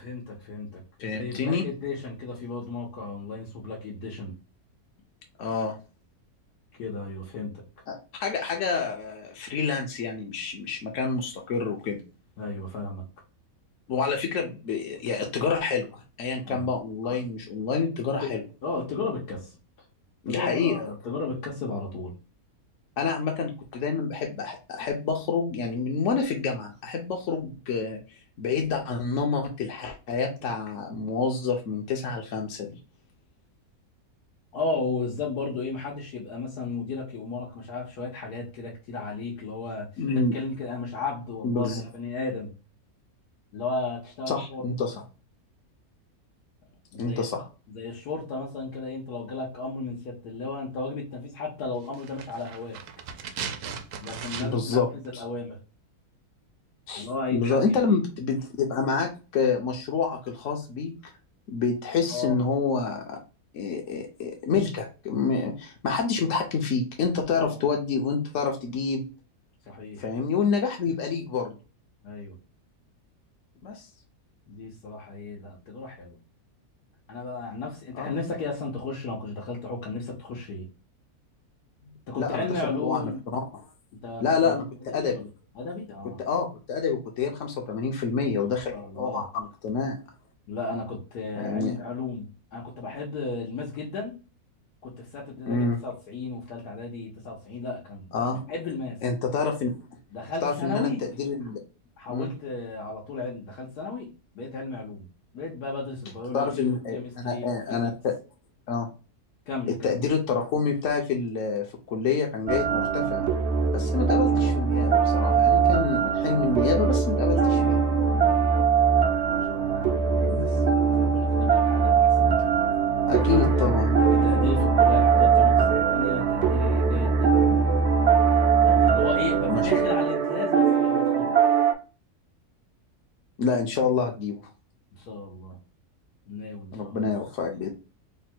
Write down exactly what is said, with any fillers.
فهمتك فهمتك زي بلاك فهمتني؟ اديشن كده، في برضه موقع اونلاين اسمه بلاك اديشن اه. كده. ايوه فهمتك. حاجه حاجه فريلانس يعني، مش مش مكان مستقر وكده. ايوه فاهمك. وعلى فكره ب... يعني التجاره حلوه ايا كان بقى، اونلاين مش اونلاين، التجاره الت- حلوه. اه التجاره بتكسب. دي التجاره حقيقه. التجاره بتكسب على طول. انا عامه كنت دايما بحب أح- احب اخرج يعني، من وانا في الجامعه احب اخرج آه، بعيد عن نمط الحياه بتاع موظف من تسعة ل خمسة دي. اه وبالذات برضه ايه، محدش يبقى مثلا مديرك يأمرك مش عارف شويه حاجات كده كتير عليك، اللي هو انت مم. بتتكلم كده، انا مش عبد والله انا بز... بني ادم، اللي هو تشتغل صح، حر. انت صح. انت زي صح. زي الشرطه مثلا كده إيه، انت لو جالك امر من سياده اللي هو انت واجب التنفيذ حتى لو الامر ده مش على هواك، لكن لازم تنفذ بالظبط. الاوامر، اللي هو بالظبط، انت يتحكم. لما بت- بتبقى معاك مشروعك الخاص بيك، بتحس ان اه هو إيه إيه إيه ملكك، م- محدش متحكم فيك، انت تعرف اه تودي وانت تعرف تجيب. صحيح. فاهمني؟ والنجاح بيبقى ليك برضه. ايوه بس. دي الصراحه ايه، لا التجاره حلوه. انا بقى عن نفسي، انت كان اه. نفسك ايه اصلا تخش لو كنت دخلت حكم، كان نفسك تخش ايه؟ انت كنت لا انا علمي داخل حقوق على علوم؟ بصراحة. انت لا كنت لا، انا كنت ادبي. ادبي كنت اه. اه كنت ادبي، وكنت جايب خمسة وثمانين في المية ما وداخل شاء حقوق الله. عن اقتناع. لا انا كنت فاهمني؟ علمي علوم، انا كنت بحب الماس جدا. كنت في سنه ابتدائي جبت امم. تسعة وتسعين وفي ثالثه اعدادي تسعة وتسعين، لا كان اه. بحب الماس. انت تعرف ان دخلت تعرف ان انا ثانوي التقدير ال... مم. حولت على طول علم، دخلت ثانوي بقيت علمي علوم، بقيت بقى بدرس تعرف البيولوجي ان انا والكيمستري انا والفيزيكس. الت... اه كمل كمل. التقدير التراكمي بتاعي في ال... في الكلية كان جيد مرتفع، بس ما اتقبلتش في النيابة بصراحة، يعني كان حلم النيابة بس ما اتقبلتش فيه. ما شاء الله يا عم كويس، بس ربنا كاتب لك حاجه احسن من كده. اكيد طبعا. انا تقديري في الكليه لحد دلوقتي وانا في سنه تانيه تقديري جيد جدا مرتفع، يعني اللي هو ايه ببقى ما شاء داخل الله. على الامتياز بس مش بدخله. لا ان شاء الله هتجيبه. ان شاء الله. ناوي ان شاء ربنا الله. يوفقك جدا.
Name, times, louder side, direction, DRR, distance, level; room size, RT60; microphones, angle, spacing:
voice 1, 0.0-4.4 6.8-7.6 12.4-13.0 16.4-16.7 18.2-18.3 18.6-19.6 20.3-22.1 34.5-39.9 40.1-42.5 43.5-44.7 46.9-47.3 47.7-52.8 54.0-55.6 57.0-57.6 57.9-58.0 62.1-62.4 67.4-67.6 69.7-70.1 72.0-72.4 74.5-76.2 77.1-80.7 82.1-83.2 84.0-85.3 85.5-86.2 88.5-89.3 90.5-94.1 94.8-99.0 100.1-101.0 102.0-104.1 104.3-105.1 105.3-107.9 109.5-110.0 113.8-114.3 118.1-118.5 119.4-120.4 121.0-122.6 123.3-127.8 128.6-131.3 134.9-135.6 136.3-137.1, left 3 dB, 90° left, -2 dB, 1.4 m, -34 dB
voice 2, 1.0-1.6 5.4-5.7 7.9-12.0 13.9-18.4 20.2-20.8 23.0-28.0 28.4-32.8 40.0-40.4 41.4-41.9 44.3-44.9 46.9-47.5 54.4-54.9 55.1-55.2 56.9-60.9 61.5-63.2 63.5-69.0 70.0-71.5 73.6-73.9 78.0-78.2 82.2-82.4 82.8-83.0 83.3-83.4 84.2-84.6 84.9-85.2 86.2-90.0 91.4-91.8 95.5-95.8 98.1-98.4 99.0-99.8 100.4-101.6 102.1-102.3 106.3-108.1 108.7-108.9 109.7-113.2 113.7-117.8 120.2-120.6 123.1-124.1 129.5-129.7 133.4-134.4 136.7-137.7, left 5 dB, 65° left, 1 dB, 1.0 m, -28 dB
sound 1, 51.9-54.8 55.0-55.1, right 7 dB, 80° right, 1.1 m, -37 dB
sound 2, 112.5-131.7, right 6 dB, 60° right, 0.8 m, -21 dB
3.3 x 2.2 x 4.3 m, 0.33 s
omnidirectional pair, 1.6 m